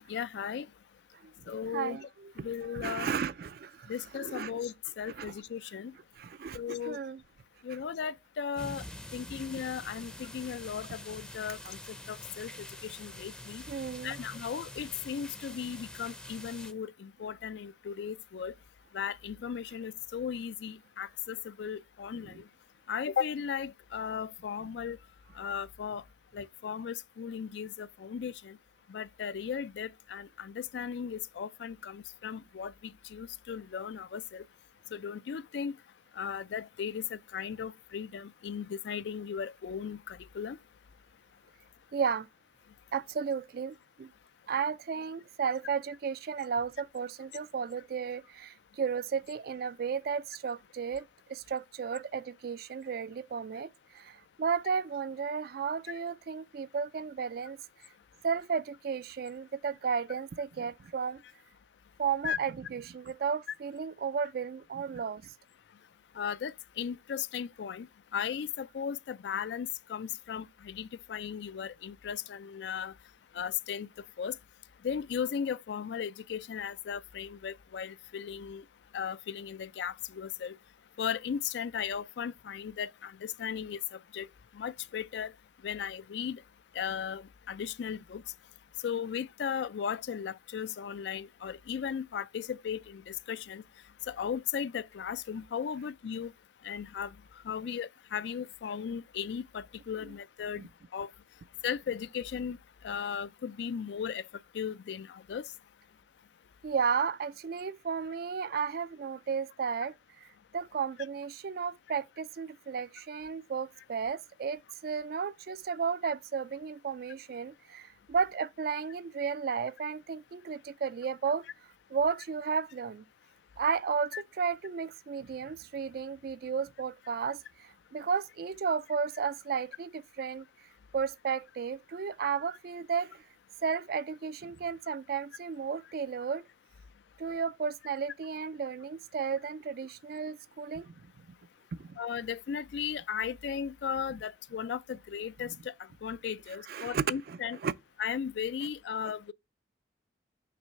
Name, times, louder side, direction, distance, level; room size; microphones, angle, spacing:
voice 1, 0.1-0.7 1.5-2.0 2.4-3.1 3.9-5.9 6.5-7.0 7.6-8.8 9.1-11.8 12.1-13.6 14.0-18.5 18.9-22.4 22.9-25.0 25.4-26.0 26.3-28.6 28.9-34.4 34.9-35.7 36.2-40.6 62.2-62.4 66.2-67.9 68.1-72.9 73.3-73.9 74.2-74.4 74.8-78.6 78.9-80.6 81.0-84.3 84.5-85.3 85.6-86.4 86.7-88.2 88.8-93.6 94.1-96.3 96.6-97.1 97.4-100.6 100.9-101.1 101.6-102.6 102.8-104.2 104.5-105.4 124.1-124.2 142.0-145.7 146.0-147.6 148.0-149.3, left 7 dB, 70° left, 0.3 m, -36 dB
voice 2, 1.7-2.5 2.7-4.5 5.2-5.3 6.2-7.2 13.7-14.2 22.2-22.4 41.9-42.3 42.9-44.1 44.5-51.0 51.3-57.6 58.2-61.2 62.0-65.3 100.0-100.1 100.6-100.7 106.6-109.9 110.2-110.3 110.5-121.4 121.9-123.0 123.6-130.5 130.9-133.2 133.6-136.4 137.2-141.1 141.7-142.0 146.7-147.7, right 6 dB, 55° right, 0.3 m, -33 dB
sound 1, 8.5-16.7, left 1 dB, 5° left, 0.5 m, -46 dB
5.9 x 3.4 x 5.5 m
head